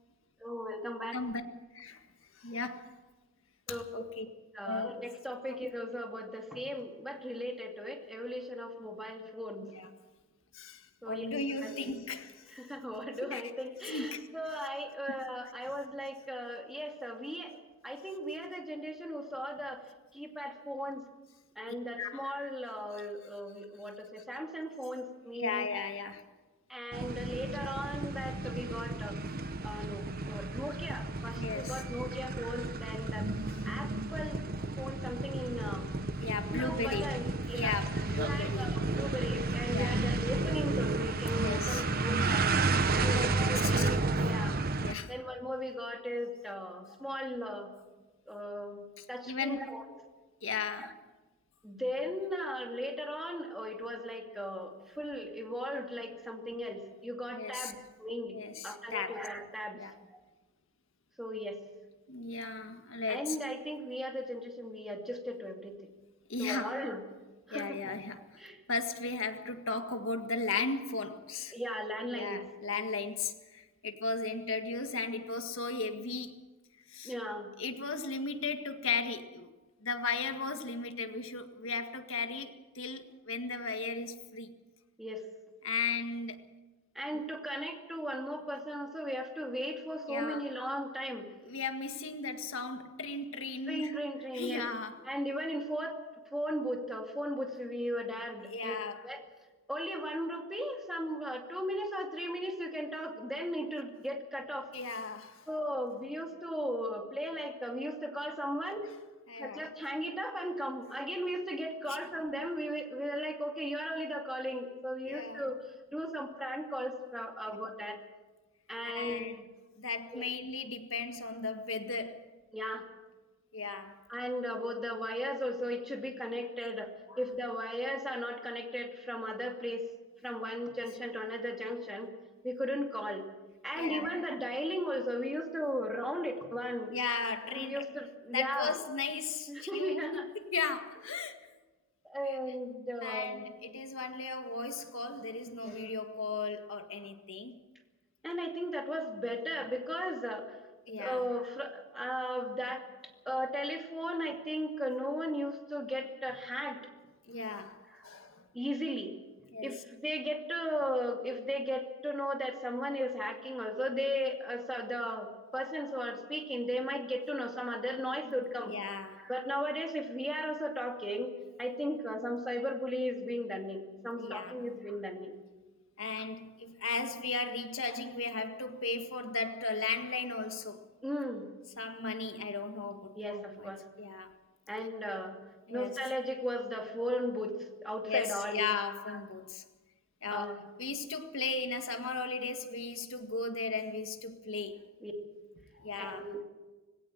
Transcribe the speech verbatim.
So welcome back. Come back. Yeah. So Okay. uh, next Yes. topic is also about the same but related to it, evolution of mobile phones. Yeah. So What do yes, you I think? what do I think? So Think. I uh, I was like uh, yes, uh, we I think we are the generation who saw the keypad phones and that small uh, uh, what to say Samsung phones Yeah, mini, yeah, yeah. and later on that we got uh, uh, no what Nokia. First we got Yes. Nokia phones, then that Apple phone something in uh, Yeah, blue blueberry. button. Yeah, Yeah. we had uh, blueberry and we had that Yeah. opening too. We can open Yes. both sides. And one more we yeah. Then Yeah. one more we got is uh, small uh, uh, touch Even screen phones. yeah. Then uh, later on, oh, it was like uh, full evolved like something else. You got tabs Yes. mainly. Yes. After that, you got Tabs. tabs. Yeah. So yes, Yeah. and Let's. I think we are the generation we adjusted to everything, to Yeah. Yeah, yeah, all. yeah. First, we have to talk about the land phones. Yeah, Yeah, landlines. landlines. It was introduced and it was so heavy. Yeah, It was limited to carry. The wire was limited. We should we have to carry till when the wire is free. yes. And And to connect to one more person also, we have to wait for so yeah, many long time. we are missing that sound. Trin Train, trin. train, train. Yes. Yeah, And even in fourth phone booth, uh, phone booths, we were dabbed yeah. everywhere. Only one rupee, some uh, two minutes or three minutes you can talk. Then it will get cut off. Yeah, So we used to uh, play like uh, we used to call someone, uh, yeah, just hang it up and come. Again, we used to get call from them. We were- we were like, okay, you are only the calling. So we used yeah. to do some prank calls for, about that. And And that yes, mainly depends on the weather. yeah. Yeah, And about the wires also, it should be connected. If the wires are not connected from other place, from one junction to another junction, we couldn't call. And yeah, even the dialing also, we used to round it one. yeah. We Treat. used to, That yeah. was nice. You, Yeah. yeah. And And um, it is only a voice call. There is no yes. video call or anything. And I think that was better because uh, Yeah, uh, fr- uh, that uh, telephone, I think uh, no one used to get uh, hacked yeah. easily. If Yes. they get to if they get to know that someone is hacking also, they uh, so the persons who are speaking, they might get to know some other noise would come. Yeah. But nowadays if we are also talking, I think uh, some cyber bully is being done in some Yeah. stalking is being done in. And if as we are recharging, we have to pay for that uh, landline also. Mm, Some money. I don't know about yes, how of much. course. Yeah. And uh, Yes. nostalgic was the phone booths outside Yes, all. yeah, phone booths. Uh, Uh, we used to play in a summer holidays. We used to go there and we used to play. yeah. Yeah, And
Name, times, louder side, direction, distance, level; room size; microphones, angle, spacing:
voice 1, 0.4-1.2 3.7-4.0 4.5-9.7 11.0-11.3 11.6-12.0 12.5-19.8 20.1-21.0 21.6-25.8 26.7-29.2 29.6-33.3 33.6-34.4 34.8-35.9 36.5-37.7 38.1-42.5 42.9-44.6 45.1-47.7 48.3-49.8 50.8-50.9 51.6-59.8 61.2-61.6 63.1-65.8 66.4-67.0 67.5-67.9 68.4-68.6 71.5-72.4 77.0-77.5 85.0-85.2 86.9-91.3 93.7-94.6 95.0-96.0 96.3-98.8 99.0-99.3 99.7-104.7 105.5-108.9 109.4-115.6 115.9-118.0 118.7-119.5 120.1-120.3 122.5-122.9 124.1-126.9 127.2-129.8 130.2-132.1 132.4-133.3 133.6-137.0 137.5-138.8 139.5-140.3 142.0-143.5 145.6-145.8 148.2-150.6 151.0-152.8 153.3-156.8 157.9-158.0 158.5-159.2 159.6-168.8 169.2-171.3 171.6-175.4 181.0-181.5 183.1-183.8 184.7-185.4 185.7-188.6 189.1-189.2 190.3-190.6 195.0-195.1 196.0-196.4, equal, ahead, 2.4 m, -37 dB
voice 2, 2.4-2.9 3.7-4.3 4.6-4.9 9.6-9.9 10.5-12.4 13.3-13.4 13.8-14.3 15.1-15.2 22.0-22.3 22.9-23.0 25.3-26.3 31.3-31.8 33.5-33.7 36.2-37.2 37.5-38.7 39.7-40.0 41.4-41.8 43.0-43.9 44.8-45.1 49.0-49.6 50.4-50.9 57.3-57.7 58.3-59.2 59.7-59.9 62.1-63.4 66.3-66.8 67.5-68.2 68.7-71.5 72.1-76.4 76.9-77.1 77.6-79.5 79.8-84.5 85.6-86.5 87.1-87.2 90.1-90.5 91.4-93.9 94.3-95.1 98.5-99.1 104.7-105.5 109.3-109.7 111.9-112.0 115.0-115.4 117.5-117.6 118.8-119.4 119.8-122.2 123.5-124.0 127.1-127.2 133.7-134.1 136.9-137.9 138.3-141.4 142.3-142.4 143.0-147.6 150.9-151.3 157.3-158.4 159.5-159.7 165.5-165.8 168.7-169.3 174.2-174.5 176.0-180.9 181.8-183.7 184.0-184.3 185.7-186.0 188.1-189.6 190.2-190.5 190.8-194.9 195.8-196.3, left 4 dB, 65° left, 1.8 m, -36 dB
sound 1, 26.9-44.9, right 3 dB, 45° right, 1.0 m, -32 dB
20.0 x 17.0 x 7.6 m
head